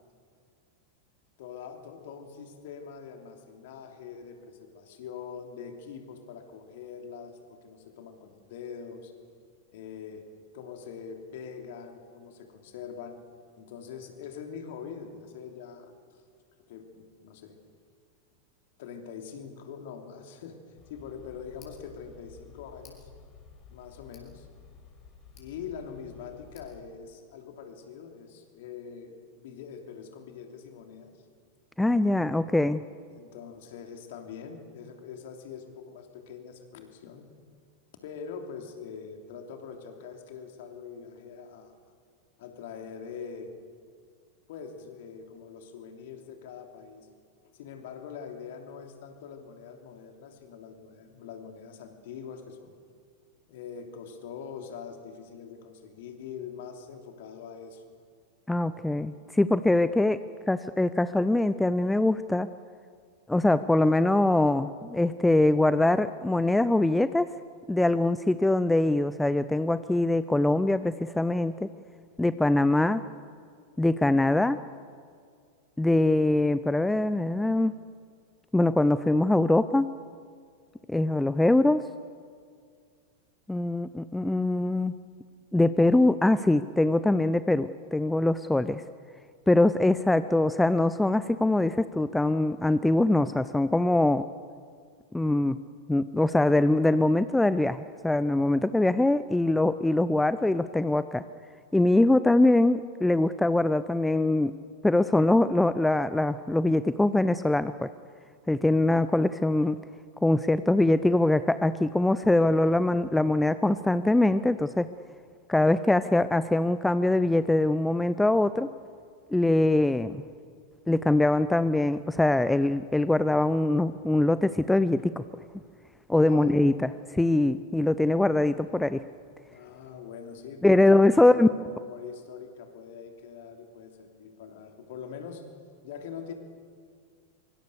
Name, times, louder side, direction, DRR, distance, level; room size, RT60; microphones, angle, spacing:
voice 1, 1.4-9.1 9.7-10.3 10.5-13.2 13.6-15.9 16.7-17.6 18.8-20.6 20.9-23.1 23.7-24.5 25.3-31.3 33.1-37.3 38.0-41.7 42.4-43.5 44.5-47.1 47.5-52.7 53.5-57.8 126.2-126.6 128.7-128.9 129.5-135.4 135.8-136.3, left 7 dB, 55° left, 4 dB, 3.1 m, -43 dB
Tick, 20.8-26.8, left 5 dB, 30° left, 5.8 m, -52 dB
voice 2, 31.8-32.8 58.5-60.2 60.5-62.5 63.3-67.3 67.7-71.7 72.2-73.0 73.8-74.6 75.8-77.7 78.5-79.9 80.9-81.8 83.5-84.9 85.5-88.8 89.5-94.2 95.1-95.6 95.9-101.2 101.7-104.5 104.8-107.9 108.5-109.8 110.2-114.9 115.5-118.7 119.3-120.2 120.9-125.2 126.1-129.0 130.6-131.5, left 2 dB, 5° left, 14 dB, 0.6 m, -23 dB
24.5 x 24.0 x 6.9 m, 2.1 s
figure-of-eight pair, 90°, 0 cm